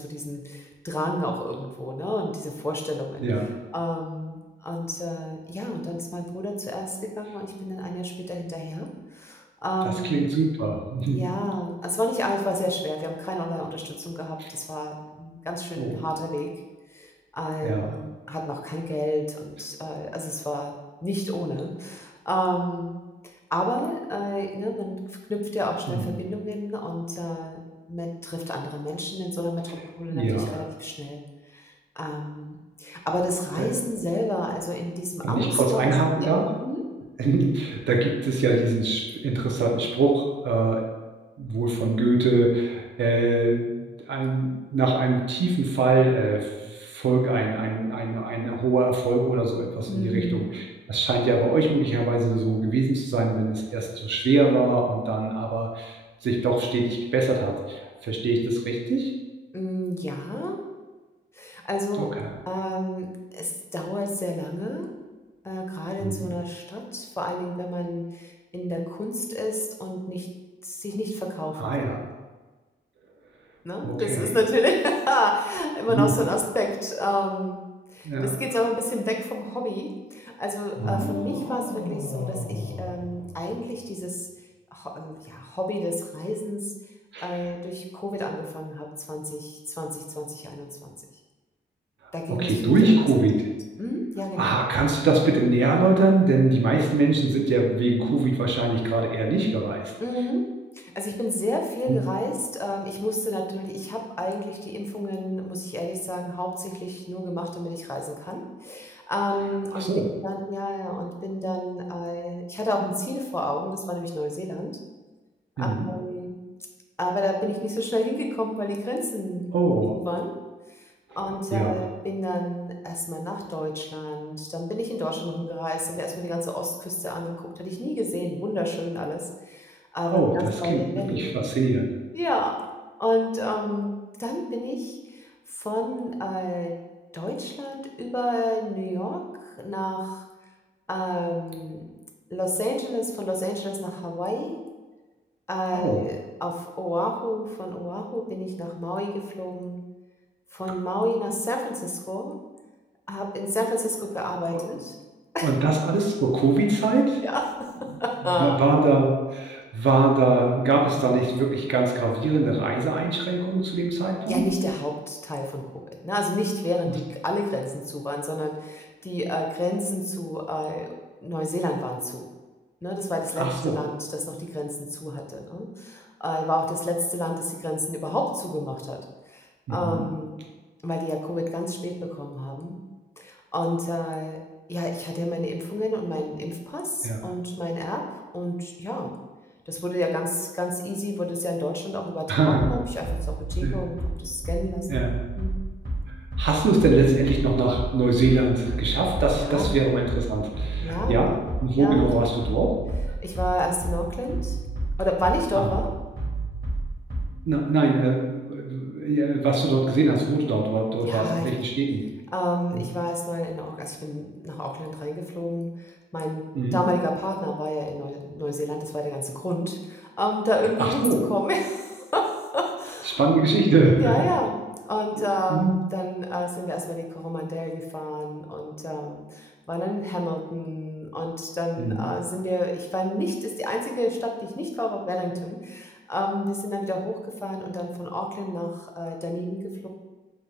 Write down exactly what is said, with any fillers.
so diesen Drang auch irgendwo, ne, und diese Vorstellungen. Ja. Ähm, und, äh, ja, und dann ist mein Bruder zuerst gegangen und ich bin dann ein Jahr später hinterher. Das Ähm, klingt super. ja, es war nicht einfach, sehr schwer. Wir haben keinerlei Unterstützung gehabt. Das war 'n ganz schön Oh. harter Weg. Ja. Ähm, hatten auch kein Geld und, äh also, es war nicht ohne. Ähm, aber, äh, ne, man knüpft ja auch schnell Mhm. Verbindungen und, äh, man trifft andere Menschen in so 'ner Metropole natürlich Ja. relativ schnell. Ähm, aber das Äh Reisen selber, also, in diesem Wenn ich kurz Outsourcen einhaken darf? mhm. Da gibt es ja diesen sch interessanten Spruch, äh, wohl von Goethe, äh, ein nach einem tiefen Fall, äh, folgt ein ein ein ein hoher Erfolg oder so etwas in die Richtung. Mhm. Das scheint ja bei euch möglicherweise so gewesen zu sein, wenn es erst so schwer war und dann aber sich doch stetig gebessert hat. Verstehe ich das richtig? Hm, ja. Also, Okay. ähm, es dauert sehr lange, äh, grade in so 'ner Mhm. Stadt, vor allen Dingen, wenn man in der Kunst ist und nicht sich nicht verkaufen Ah will. ja. Ne? Das ist Okay. natürlich immer noch so 'n Mhm. Aspekt. Ähm, das Ja. geht so 'n bisschen weg vom Hobby. Also, äh, für mich war's wirklich so, dass ich, ähm, eigentlich dieses Ho ähm, ja, Hobby des Reisens, äh, durch Covid angefangen habe, zwanzig zwanzig, zwanzig einundzwanzig. Da ging es Okay, für mich durch los. Covid? Mhm, ja, genau. Ah, kannst du das bitte näher erläutern? Denn die meisten Menschen sind ja wegen Covid wahrscheinlich grade eher nicht gereist. Mhm. Also, ich bin sehr viel Mhm. gereist. Ähm, ich musste natürlich ich habe eigentlich die Impfungen, muss ich ehrlich sagen, hauptsächlich nur gemacht, damit ich reisen kann. Ähm, Ach und bin so. dann ja, ja, und bin dann äh, ich hatte auch 'n Ziel vor Augen, das war nämlich Neuseeland. Mhm. Ähm, aber da bin ich nicht so schnell hingekommen, weil die Grenzen zu Oh. waren. Und, äh, Ja. bin dann erst mal nach Deutschland, dann bin ich in Deutschland rumgereist, habe mir erst mal die ganze Ostküste angeguckt, hatte ich nie gesehen, wunderschön alles. Äh, war 'ne Oh, ganze das Weile in klingt wirklich Berlin. faszinierend. Ja, und, ähm, dann bin ich von, äh, Deutschland über New York nach, ähm, Los Angeles, von Los Angeles nach Hawaii. Äh, Oh. auf Oahu von Oahu bin ich nach Maui geflogen, von Maui nach San Francisco, habe in San Francisco gearbeitet. Und das alles zur Covid-Zeit? Ja. Wa waren da waren da gab es da nicht wirklich ganz gravierende Reiseeinschränkungen zu dem Ja, Zeitpunkt? nicht der Hauptteil von Covid, ne? Also, nicht während die alle Grenzen zu waren, sondern die, äh, Grenzen zu, äh, Neuseeland waren zu, ne? Das war das Ach letzte so. Land, das noch die Grenzen zu hatte, ne? Äh, war auch das letzte Land, das die Grenzen überhaupt zugemacht hat, Mhm. ähm, weil die ja Covid ganz spät bekommen haben. Und, äh, ja, ich hatte ja meine Impfungen und meinen Impfpass Ja. und meine App und ja, das wurde ja ganz ganz easy wurde es ja in Deutschland auch übertragen. Da habe ich einfach zur Apotheke und habe das scannen lassen. Ja. Mhm. Hast du es denn letztendlich noch nach Neuseeland geschafft? Das das Ja. wäre mal interessant. Ja, Ja? Und wo ja, genau warst du dort? ich war erst in Auckland oder wann ich dort war? Ah. Na nein, äh, ja, was du dort gesehen hast, wo du dort dort dort warst, Ja, in welchen Städten? ähm, ich war erst mal in Auck also, ich bin nach Auckland reingeflogen. Mein Mhm. damaliger Partner war ja in Neu Neuseeland, das war der ganze Grund, ähm, da irgendwie Ach so. hinzukommen. Spannende Ja, Geschichte. ja. Und, ähm, Mhm. dann, äh, sind wir erst mal die Coromandel gefahren und, ähm, waren dann in Hamilton und dann, äh, Mhm. sind wir ich war nicht das ist die einzige Stadt, die ich nicht war, war Wellington. Ähm, wir sind dann wieder hochgefahren und dann von Auckland nach, äh, Dunedin geflogen.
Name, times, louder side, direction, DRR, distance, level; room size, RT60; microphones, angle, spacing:
voice 1, 0.0-3.3 3.7-10.2 11.0-16.5 16.9-20.7 21.0-23.0 23.5-27.6 27.9-31.2 31.5-36.3 36.6-36.8 49.9-50.5 59.5-60.6 61.4-62.1 62.5-63.1 63.3-64.9 65.4-70.3 70.6-72.0 73.6-77.6 77.9-84.3 84.7-86.7 87.2-90.9 92.1-93.0 93.8-94.6 100.0-100.4 100.7-109.9 110.2-114.7 115.6-116.3 117.0-119.5 119.9-120.4 120.7-120.9 121.2-131.5 132.1-132.6 133.0-133.9 134.2-136.7 137.1-140.2 140.9-141.8 142.3-144.5 145.5-149.8 150.5-152.4 153.1-154.9 155.3-155.5 157.2-158.6 164.3-165.6 166.0-170.9 171.2-172.2 172.8-179.0 179.3-180.4 180.8-182.8 183.2-184.4 184.7-189.1 189.7-193.1 193.5-195.0 195.4-195.6 199.3-199.7 200.8-201.2 201.8-202.1 203.2-204.6 205.0-205.9 211.0-211.5 212.3-216.4 216.7-223.2 224.0-239.9, left 1 dB, 15° left, 2 dB, 0.5 m, -29 dB
voice 2, 10.0-11.2 14.4-14.5 15.8-16.0 17.6-18.0 25.9-26.1 30.1-30.6 33.6-33.7 35.2-36.5 37.2-40.8 41.4-59.1 62.0-62.3 66.0-66.3 71.5-72.0 73.8-74.3 75.9-76.1 78.0-78.3 80.8-81.1 87.1-87.4 92.3-93.4 94.4-99.9 101.9-102.0 109.7-110.0 115.6-115.9 119.5-119.9 121.5-121.8 130.1-131.9 145.7-146.0 155.4-157.2 157.9-158.0 158.4-164.4 173.4-173.8 179.7-180.1 187.0-187.2 192.3-192.7 193.6-193.8 194.9-195.1 196.1-201.3 201.6-202.7 205.5-205.7 207.5-212.0 212.7-212.9 216.5-216.8 220.8-221.2 223.0-224.1 225.2-225.3 225.5-225.8 231.8-232.1, right 3 dB, 75° right, 1 dB, 0.6 m, -23 dB
sound 1, 80.7-83.9, left 2 dB, 80° left, 0.7 m, -34 dB
Bass drum, 192.6-207.6, right 2 dB, 50° right, 1.0 m, -30 dB
5.3 x 2.3 x 3.2 m, 1.2 s
wide cardioid pair, 150°, 19 cm